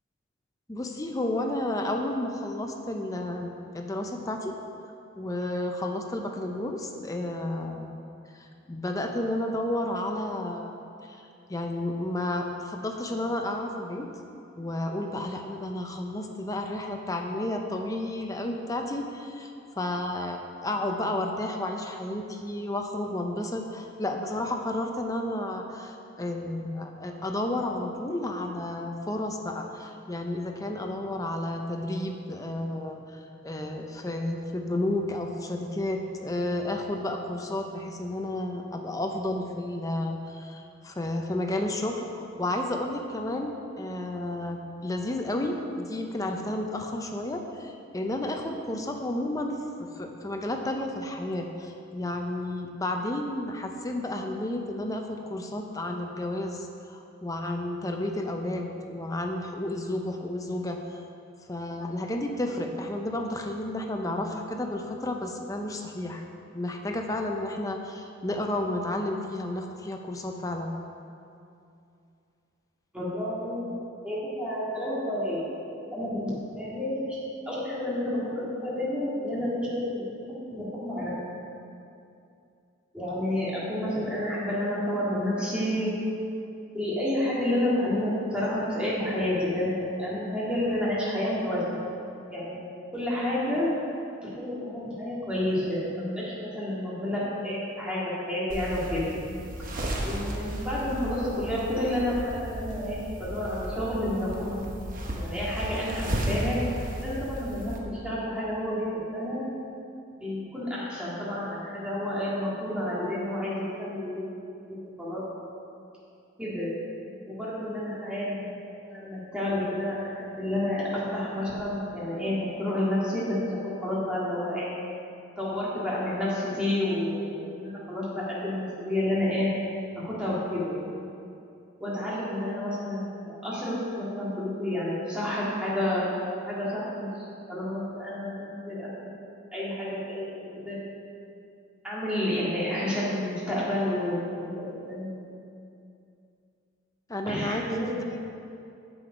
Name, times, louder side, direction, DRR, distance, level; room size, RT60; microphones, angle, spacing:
voice 1, 0.7-4.6 5.1-7.9 8.3-11.2 11.5-14.1 14.6-61.0 61.5-66.3 66.5-70.7 147.1-148.2, left 1 dB, 15° left, 3 dB, 0.5 m, -32 dB
voice 2, 72.9-73.7 74.0-75.4 75.7-77.2 77.5-80.1 80.5-81.1 82.9-85.9 86.7-91.8 92.3-93.7 94.2-99.0 99.6-99.7 100.0-104.7 105.1-106.6 107.0-109.5 110.2-114.2 114.7-115.3 116.4-116.7 117.3-124.7 125.4-129.5 130.0-130.8 131.8-136.1 136.5-137.1 137.5-139.1 139.5-140.8 141.8-145.2 147.2-147.9, left 1 dB, 5° right, -8 dB, 2.1 m, -30 dB
sound 1, 98.5-107.8, equal, 40° right, 0.9 m, -34 dB
7.8 x 7.7 x 4.9 m, 2.6 s
head